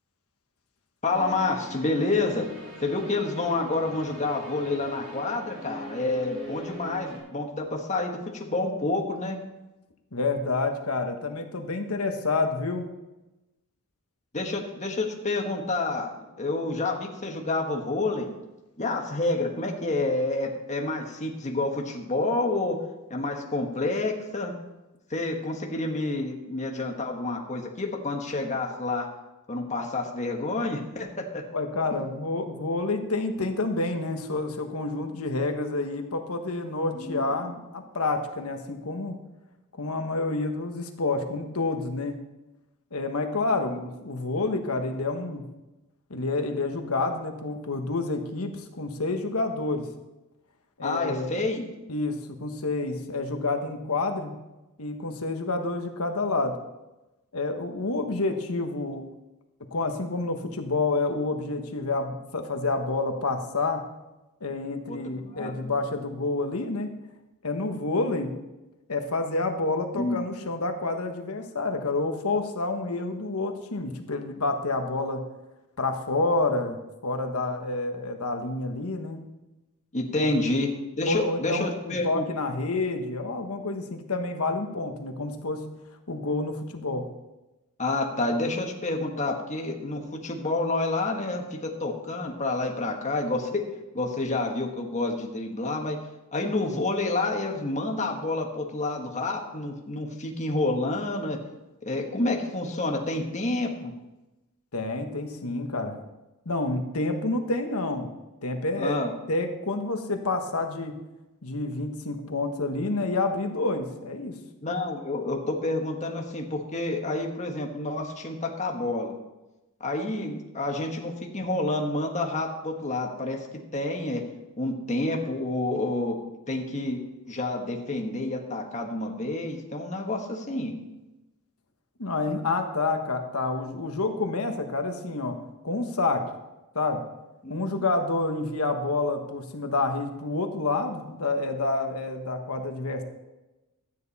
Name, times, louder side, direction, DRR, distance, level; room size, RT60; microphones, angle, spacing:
voice 1, 1.0-2.5 2.8-9.4 14.3-18.3 18.8-22.8 23.1-24.5 25.1-29.1 29.5-31.4 36.9-37.3 50.8-51.7 64.9-65.8 70.0-70.2 79.9-82.3 87.8-93.6 93.9-96.0 96.3-101.4 101.8-103.9 108.8-109.1 114.6-119.1 119.8-123.5 123.7-124.2 124.6-126.2 126.5-127.0 127.3-130.7 137.4-137.8, left 2 dB, 35° left, 1 dB, 1.4 m, -29 dB
sound 1, 1.1-7.2, equal, 75° right, 4.7 m, -42 dB
voice 2, 10.1-12.9 31.5-39.2 39.8-42.2 42.9-45.4 46.1-49.9 50.8-51.4 51.9-54.3 54.8-56.6 57.3-59.1 59.7-63.8 64.4-66.9 67.4-68.3 68.9-75.2 75.8-76.8 77.0-79.2 80.2-80.3 81.1-85.6 86.1-87.1 104.7-106.0 106.4-108.1 108.4-109.0 109.3-110.9 111.4-114.4 132.0-135.4 135.6-136.2 136.7-137.0 137.5-143.0, left 3 dB, 70° left, 5 dB, 1.3 m, -28 dB
12.5 x 9.2 x 4.2 m, 1.0 s
head